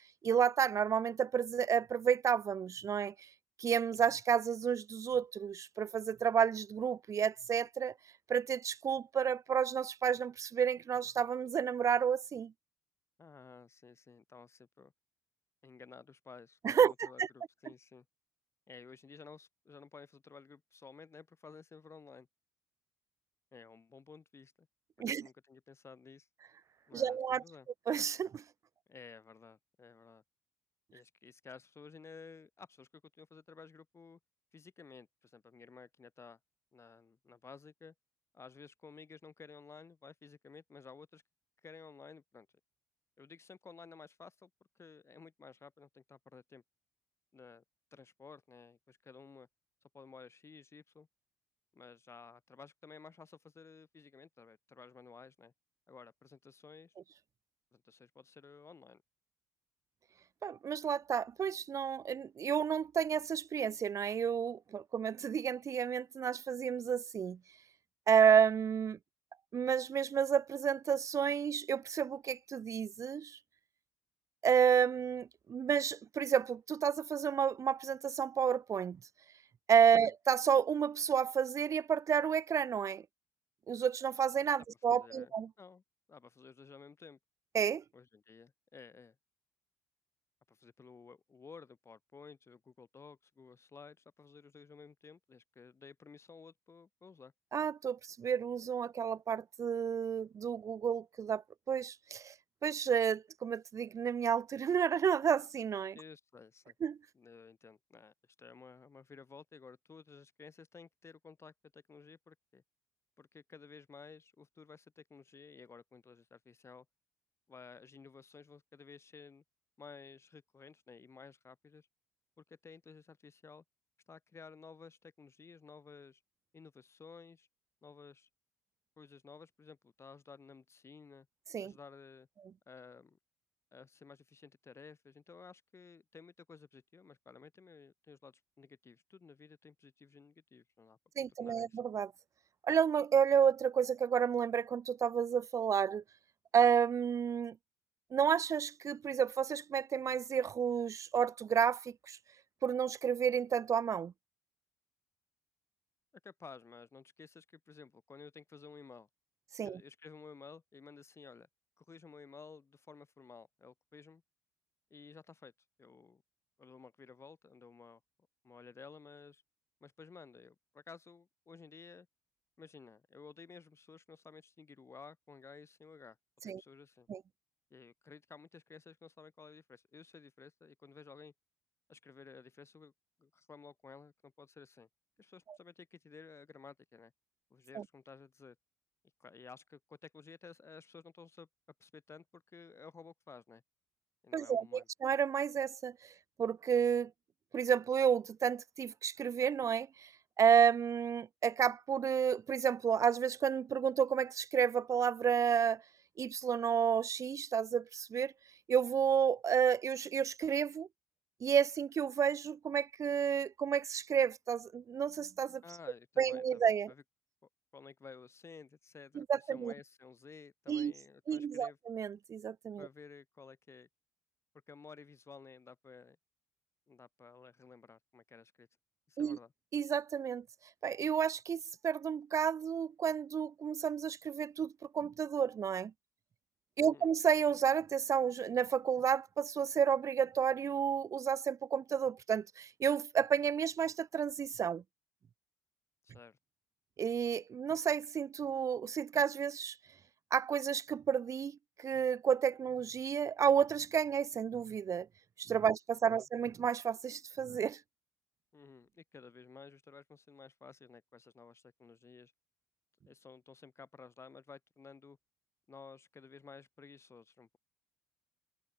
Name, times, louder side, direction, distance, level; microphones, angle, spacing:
voice 1, 0.2-3.3 3.6-7.9 8.3-12.5 16.6-17.3 25.0-25.3 26.9-27.4 27.9-28.4 60.4-67.4 68.1-69.0 69.5-73.4 74.4-79.0 79.7-83.0 83.7-85.5 87.5-87.8 97.5-101.4 101.7-102.3 102.6-105.9 106.8-107.0 131.5-131.7 141.2-142.1 142.6-146.0 146.5-147.6 148.1-152.2 152.6-154.1 159.5-159.8 176.5-176.6 177.1-177.2 187.7-187.8 194.3-196.1 196.4-197.1 197.5-200.1 200.4-205.8 206.2-208.3 208.7-210.9 211.4-215.6 216.2-216.9 219.1-219.7 220.7-220.9 221.3-222.9 229.2-229.4 229.7-230.4 230.8-235.9 236.8-244.8 247.0-249.8 250.3-255.1 255.4-257.8, right 7 dB, 40° right, 0.7 m, -31 dB
voice 2, 13.2-14.9 15.6-18.0 18.7-22.3 23.5-24.7 25.1-26.3 26.9-27.7 28.9-30.2 30.9-34.2 34.5-36.4 36.7-37.9 38.3-41.2 41.6-42.5 43.2-44.5 44.7-46.6 47.3-47.6 47.9-49.5 49.9-51.1 51.7-55.5 55.9-56.9 57.7-59.0 79.9-80.1 84.6-85.8 86.1-87.2 87.9-89.2 90.5-97.3 105.9-106.7 107.1-112.6 113.2-116.9 117.5-119.4 119.8-121.9 122.4-123.6 124.1-126.2 126.5-127.5 127.8-128.3 129.0-131.3 131.6-132.3 132.7-133.2 133.7-141.8 156.2-159.1 159.6-161.5 161.8-164.2 164.9-165.5 165.8-166.2 166.6-168.0 168.4-169.4 169.8-172.1 172.6-176.2 176.4-177.1 177.7-181.3 181.9-182.9 183.2-184.9 185.2-187.1 187.5-188.6 189.2-191.5 191.8-193.6 194.2-194.9 215.6-217.0 217.7-221.8 222.8-223.9 224.7-226.2 226.9-228.7 229.1-229.5 236.8-237.1 246.0-246.4 255.6-255.7 256.0-256.2 258.5-262.3 263.1-265.2 265.7-267.6, left 5 dB, 35° left, 7.8 m, -55 dB
hypercardioid pair, 55°, 8 cm